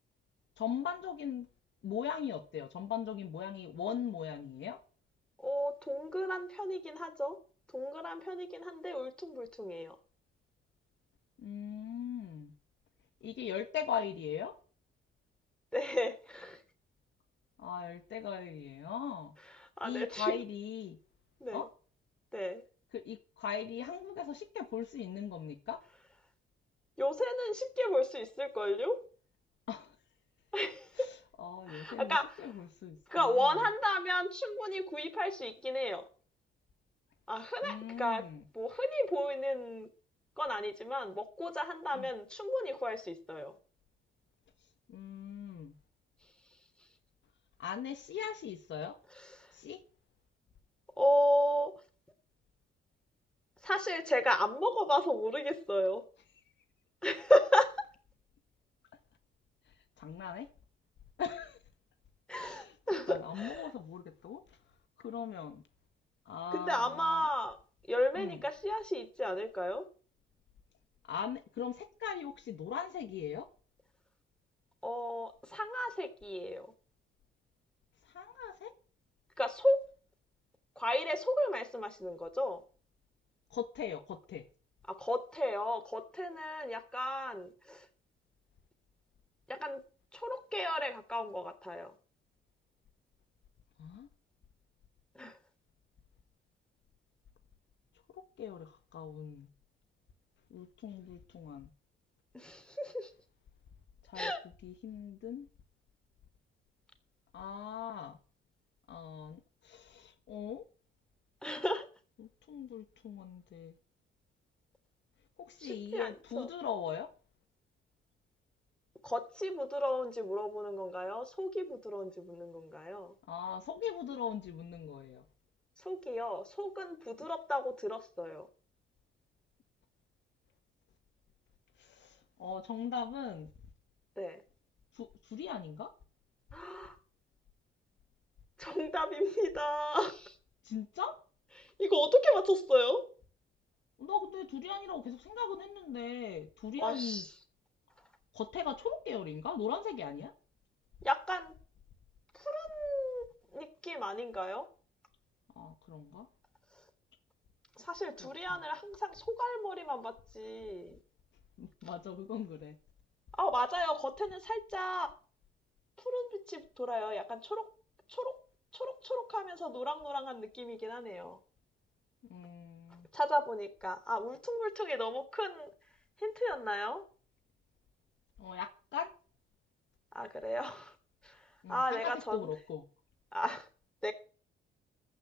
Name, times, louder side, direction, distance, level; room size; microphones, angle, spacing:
voice 1, 0.6-1.5 1.8-4.8 11.4-12.5 13.2-14.5 17.6-19.3 19.8-21.0 21.5-21.7 22.9-25.8 29.7-30.0 31.0-33.6 37.6-38.4 41.9-42.1 44.9-45.8 47.6-49.0 49.5-49.8 60.0-60.5 61.2-61.6 62.4-62.7 63.1-64.6 65.0-65.6 66.2-67.3 68.2-68.4 71.0-73.5 78.0-78.7 83.5-84.4 93.8-94.1 98.1-99.5 100.5-101.7 104.0-104.3 104.6-105.5 107.3-108.2 108.9-110.6 112.2-113.7 115.4-117.1 123.3-125.2 131.8-133.5 134.9-135.9 140.6-141.1 144.0-147.2 148.3-150.3 155.6-156.3 158.2-158.6 161.6-162.8 172.3-173.1 178.4-179.1 181.6-182.8, left 8 dB, 65° left, 1.7 m, -40 dB
voice 2, 5.4-7.4 7.7-9.9 15.7-16.6 19.8-20.3 21.4-21.7 22.3-22.6 27.0-29.0 30.5-31.1 31.7-32.4 33.1-36.0 37.3-38.2 38.5-39.9 40.4-43.5 51.0-51.7 53.6-56.0 57.0-57.7 62.3-63.7 66.5-67.6 67.9-69.8 74.8-76.7 79.4-79.8 80.8-82.6 85.0-87.8 89.5-89.8 90.1-91.9 95.1-95.4 102.3-103.1 104.1-104.4 111.4-111.9 115.6-116.5 119.0-123.1 125.8-128.5 134.2-134.4 136.5-137.0 138.6-140.3 141.8-143.0 146.8-147.3 151.0-151.5 152.3-153.2 153.5-154.6 157.8-161.0 163.4-165.1 166.0-167.6 168.1-168.3 168.7-171.4 173.1-175.7 176.2-177.0 180.1-180.9 181.2-181.4 181.7-182.5 183.3-183.7 184.0-184.1, left 1 dB, 5° left, 3.3 m, -33 dB
14.5 x 5.8 x 8.7 m
cardioid pair, 90°, 20 cm